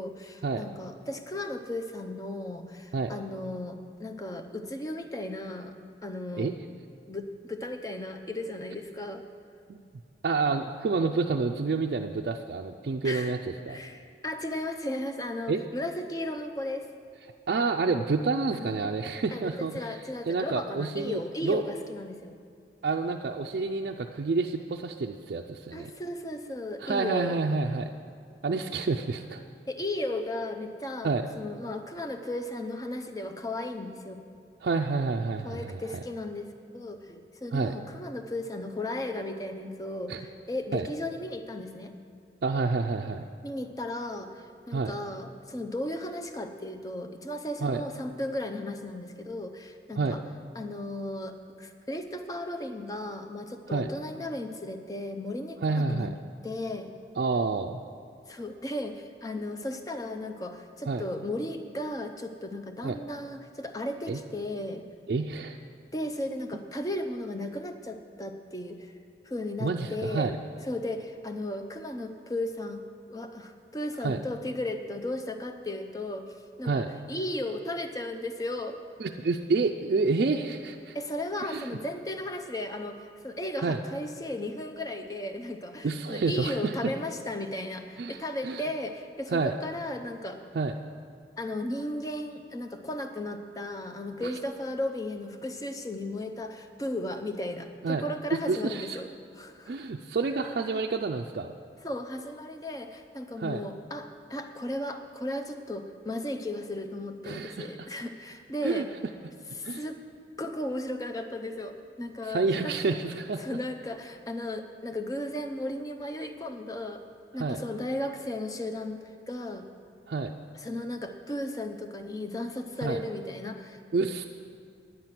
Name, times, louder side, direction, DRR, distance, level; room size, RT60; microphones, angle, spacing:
voice 1, 0.0-5.7 6.0-6.5 7.1-9.2 13.0-13.4 13.7-16.9 18.5-18.7 19.3-22.4 25.7-27.4 29.7-34.2 35.4-36.5 36.7-41.9 43.4-50.2 50.5-56.1 56.4-56.9 58.3-64.8 65.9-68.9 69.2-70.3 70.6-72.8 73.1-76.3 76.6-78.8 80.9-90.4 91.4-99.1 99.3-99.8 101.8-108.9 109.5-110.0 110.4-112.7 113.4-117.0 117.3-119.0 119.3-119.7 120.5-123.8, left 1 dB, 20° left, 6 dB, 0.5 m, -35 dB
voice 2, 10.2-13.8 15.5-15.6 17.5-19.9 20.3-21.6 22.8-25.9 26.8-27.9 28.4-29.4 31.0-31.3 34.6-35.8 37.5-37.7 40.1-40.2 40.7-40.9 42.4-43.2 44.7-44.9 47.6-47.8 50.0-50.2 53.7-53.9 55.6-56.2 57.2-57.8 60.9-61.0 62.8-63.0 64.1-64.2 65.1-65.6 69.6-70.4 74.0-74.2 76.6-76.9 79.0-81.0 81.4-81.7 83.6-83.8 85.8-86.7 88.0-88.6 89.3-89.5 90.5-90.7 94.2-94.3 97.8-98.0 98.5-99.0 99.7-101.5 103.4-103.6 107.2-107.9 108.6-108.8 109.6-109.8 112.3-113.4 117.4-117.6 120.1-120.3 122.8-123.0 123.9-124.2, right 4 dB, 60° right, 2 dB, 0.4 m, -29 dB
9.7 x 9.3 x 5.8 m, 2.4 s
head